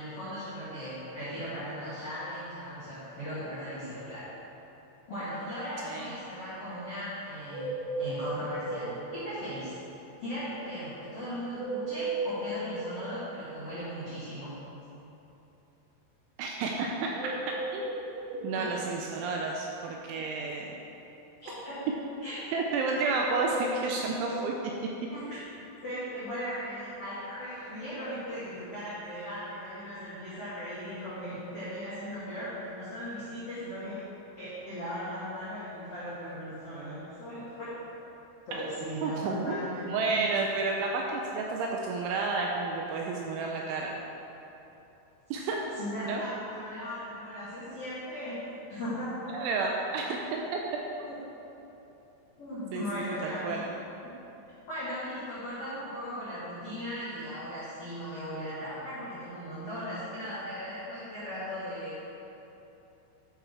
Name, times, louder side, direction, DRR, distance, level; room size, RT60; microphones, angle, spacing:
voice 1, 0.0-4.3 5.1-9.7 10.2-14.5 18.5-18.8 20.1-20.2 21.4-21.8 22.2-22.4 25.1-25.4 25.8-34.0 34.4-37.8 38.4-40.2 45.7-48.4 48.7-49.3 51.0-51.1 52.4-53.7 54.7-62.0, equal, 75° left, -12 dB, 1.4 m, -38 dB
sound 1, 7.5-8.9 11.5-12.9 17.1-18.5 23.1-24.5, right 2 dB, 70° right, 3.5 m, -35 dB
voice 2, 16.4-17.3 17.7-17.9 18.4-20.7 22.5-24.5 38.5-38.6 39.0-39.6 39.8-44.0 45.3-45.6 46.1-46.2 49.3-50.6 52.7-53.7, right 3 dB, 85° right, 0 dB, 2.7 m, -31 dB
10.0 x 5.7 x 4.6 m, 3.0 s
omnidirectional pair, 5.9 m